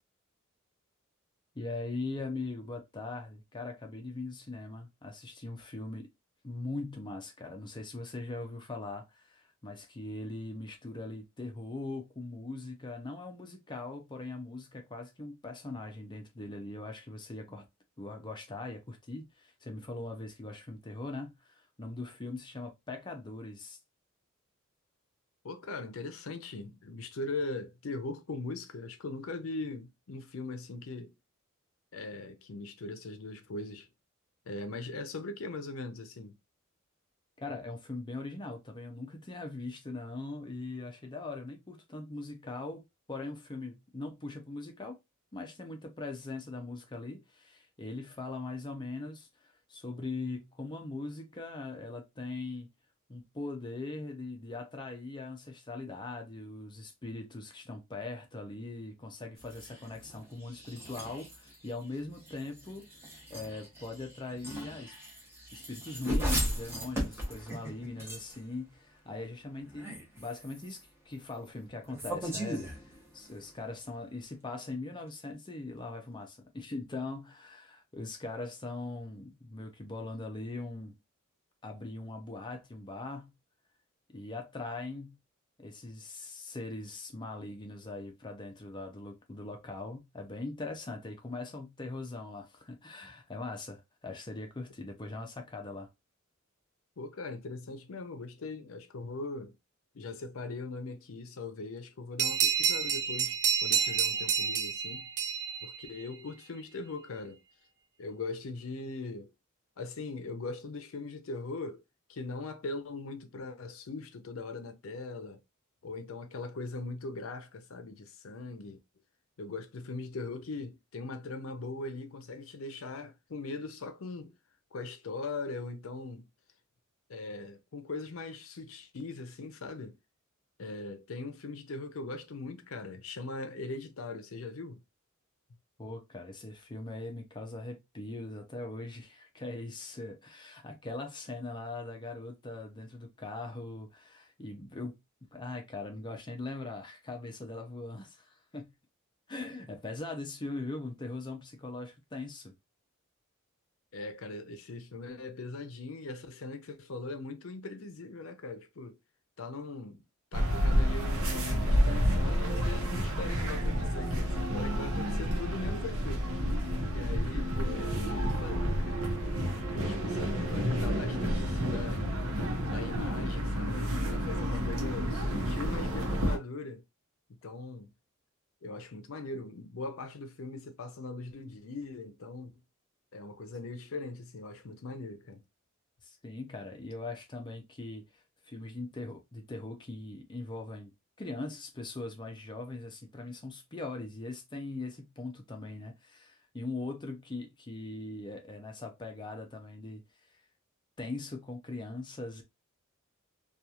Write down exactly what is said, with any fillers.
E aí, amigo, boa tarde. Cara, acabei de vir do cinema, assisti um filme muito massa, cara. Não sei se você já ouviu falar, mas que ele mistura ali terror com música. Não é um musical, porém a música é quase que um personagem dentro dele ali. Eu acho que você ia cor- ia gostar, ia curtir. Você me falou uma vez que gosta de filme de terror, né? O nome do filme se chama Pecadores. Pô, cara, interessante. Mistura terror com música. Acho que eu nunca vi um filme assim que, é, que mistura essas duas coisas. É, mas é sobre o que, mais ou menos, assim? Cara, é um filme bem original também. Eu nunca tinha visto, não, e eu achei da hora. Eu nem curto tanto musical, porém o filme não puxa pro musical, mas tem muita presença da música ali. Ele fala mais ou menos sobre como a música ela tem um poder de, de atrair a ancestralidade, os espíritos que estão perto ali, consegue fazer essa conexão com o mundo espiritual e ao mesmo tempo é, pode atrair ah, es- espíritos ruins, demônios, coisas malignas assim. Aí é justamente, basicamente isso que, que fala o filme que acontece, Fucking né? you. Os, os caras estão. E se passa em mil e novecentos e novecentos e lá vai fumaça. Então, os caras estão meio que bolando ali um. Abrir uma boate, um bar, e atraem esses seres malignos aí pra dentro lá do, lo- do local. É bem interessante. Aí começa um terrorzão lá. É massa. Acho que seria curtir. Depois dá uma sacada lá. Pô, cara, interessante mesmo. Eu gostei. Acho que eu vou. Já separei o nome aqui, salvei. Acho que eu vou dar uma pesquisada depois, quando eu tiver um tempo livre, assim. Porque eu curto filme de terror, cara. Eu gosto de. Assim, eu gosto dos filmes de terror que não apelam muito para susto toda hora na tela, ou então aquela coisa muito gráfica, sabe, de sangue. Eu gosto de filmes de terror que tem uma trama boa ali, consegue te deixar com medo só com, com a história, ou então é, com coisas mais sutis, assim, sabe? É, tem um filme de terror que eu gosto muito, cara, chama Hereditário, você já viu? Pô, cara, esse filme aí me causa arrepios até hoje. Que é isso? Aquela cena lá da garota dentro do carro e eu. Ai, cara, não gosto nem de lembrar. A cabeça dela voando. É pesado esse filme, viu? Um terrorzão psicológico tenso. É, cara, esse filme é pesadinho e essa cena que você falou é muito imprevisível, né, cara? Tipo, tá num. Tá correndo ali uma, uma extensão e você não espera que vai acontecer aquilo. Você espera que vai acontecer tudo menos aquilo. E aí, pô, é muito maluco. Acho que sabe, pode usar bastante assim da, da imagem, sabe? Pra fazer uma coisa sutil, mas perturbadora. Então, eu acho muito maneiro. Boa parte do filme se passa na luz do dia, então. É uma coisa meio diferente, assim, eu acho muito maneiro, cara. Sim, cara, e eu acho também que filmes de terror, de terror que envolvem crianças, pessoas mais jovens, assim, pra mim são os piores. E esse tem esse ponto também, né? E um outro que, que é, é nessa pegada também de tenso com crianças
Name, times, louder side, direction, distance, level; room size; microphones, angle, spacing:
voice 1, 1.6-6.1 6.4-17.7 18.0-23.8 37.4-45.0 45.3-52.7 53.1-62.9 63.3-65.0 65.5-81.0 81.6-83.4 84.1-85.2 85.6-95.9 135.8-145.0 145.3-148.7 149.3-152.5 186.0-190.9 191.2-200.0 200.3-200.4 201.0-202.4, left 2 dB, 20° left, 0.5 m, -41 dB
voice 2, 25.4-31.1 31.9-33.9 34.5-36.3 97.0-99.5 99.9-105.1 105.6-107.4 108.0-109.3 109.8-111.8 112.1-115.4 115.8-118.8 119.4-124.3 124.7-126.2 127.1-130.0 130.6-134.8 153.9-159.0 159.4-160.0 160.3-166.3 166.9-169.1 169.7-172.1 172.6-176.8 177.4-177.9 178.6-182.5 183.1-185.4, left 3 dB, 75° left, 0.6 m, -40 dB
sound 1, 59.4-68.5 69.6-70.8 71.8-73.5, equal, 10° right, 0.8 m, -38 dB
sound 2, 102.2-106.4, right 7 dB, 55° right, 0.5 m, -29 dB
sound 3, 160.3-176.4, equal, 85° right, 0.8 m, -30 dB
2.9 x 2.4 x 2.3 m
head